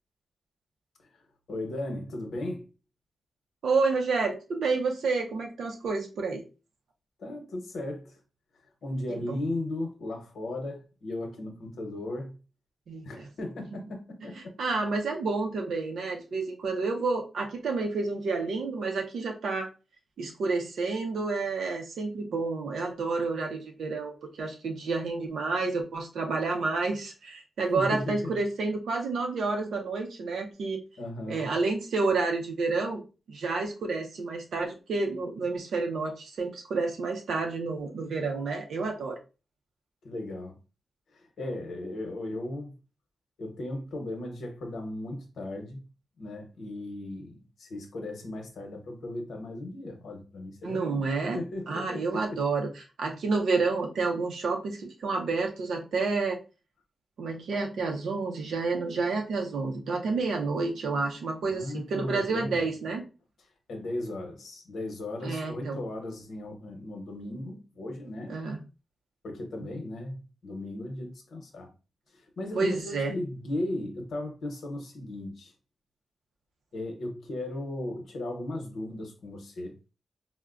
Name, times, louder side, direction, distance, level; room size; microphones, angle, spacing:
voice 1, 1.5-2.7 7.2-8.2 8.8-12.4 13.0-14.5 27.8-28.3 31.0-31.5 40.0-40.5 41.1-42.7 43.4-45.8 46.2-51.0 51.3-52.4 61.5-62.6 63.7-68.3 69.2-71.7 72.1-75.5 76.7-79.7, left 1 dB, 75° left, 0.8 m, -36 dB
voice 2, 3.6-6.4 9.3-9.4 12.9-13.0 13.7-13.8 14.6-19.7 20.2-24.1 24.4-30.8 31.3-33.0 33.3-39.2 50.6-51.4 51.7-56.4 57.2-63.0 65.2-65.8 68.3-68.6 72.6-73.1, right 3 dB, 80° right, 0.5 m, -29 dB
4.4 x 2.1 x 2.4 m
wide cardioid pair, 170°, 0 cm